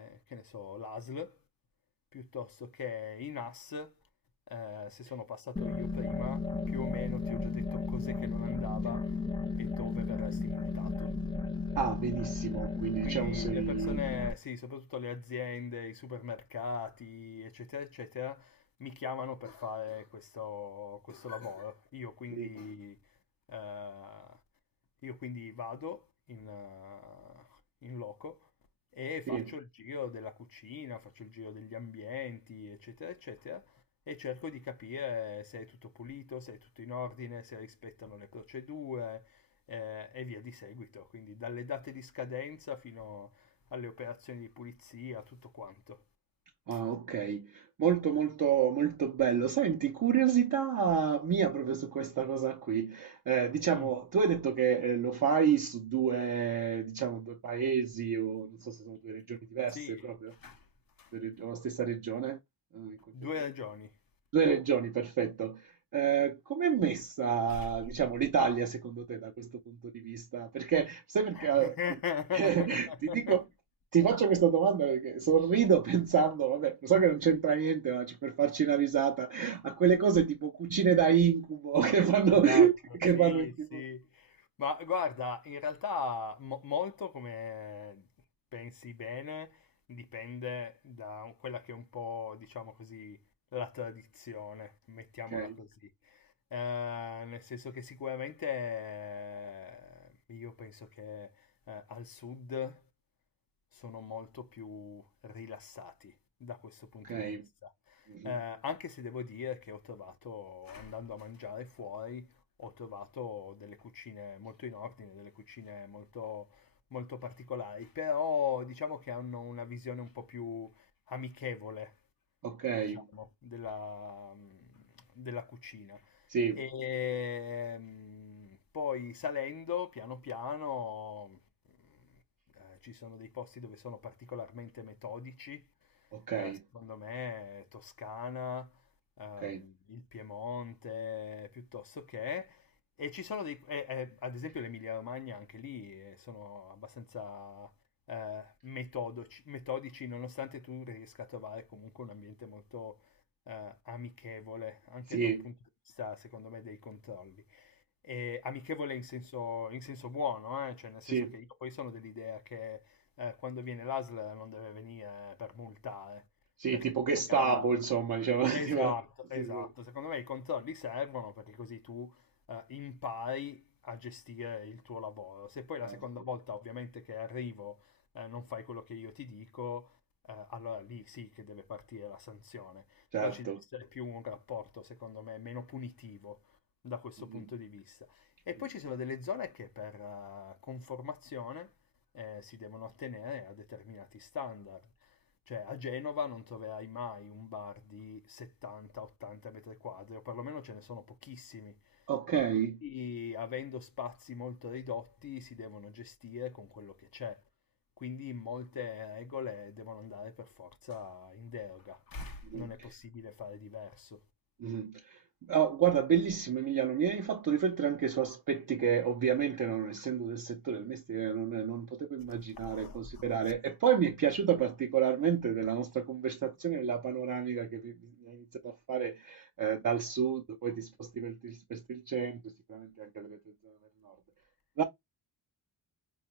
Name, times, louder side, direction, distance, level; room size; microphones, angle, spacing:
voice 1, 0.0-1.4 2.1-3.9 4.5-9.1 9.5-11.1 13.0-23.0 23.5-24.4 25.0-28.4 28.9-33.8 34.1-39.4 39.7-46.0 46.7-46.8 53.7-53.9 59.7-60.0 60.3-60.7 61.0-61.1 63.1-63.9 67.5-67.7 71.4-73.3 82.2-82.7 83.1-88.1 88.5-93.2 93.5-95.7 96.0-102.8 103.7-106.1 106.4-112.3 112.6-121.9 122.9-126.2 126.5-131.4 131.8-132.0 132.5-135.6 136.4-138.7 139.2-142.7 143.0-147.7 148.1-153.0 153.5-155.5 155.9-157.8 158.0-166.2 166.7-166.9 167.3-167.7 168.5-172.2 172.5-179.9 180.3-186.4 186.8-191.7 192.1-194.8 195.5-201.8 202.8-207.4 208.0-214.2 222.6-223.2, left 7 dB, 50° left, 0.6 m, -40 dB
sound 1, 5.6-14.3, left 4 dB, 10° left, 0.3 m, -34 dB
voice 2, 11.8-14.0 22.3-22.5 29.3-29.4 46.7-60.3 61.1-62.4 62.7-63.0 64.3-71.7 72.3-72.9 73.1-73.4 73.9-82.7 83.0-83.8 95.3-95.5 107.0-107.5 108.1-108.3 122.4-123.1 126.3-126.6 136.1-136.6 139.4-139.6 155.1-155.4 161.1-161.3 166.6-168.9 169.4-169.7 183.1-183.6 202.1-202.8 212.5-212.7 214.6-227.9 228.2-233.4 233.6-233.7 234.0-234.1 234.8-234.9, right 8 dB, 50° right, 0.6 m, -29 dB
4.4 x 2.3 x 2.9 m
wide cardioid pair, 85°, 44 cm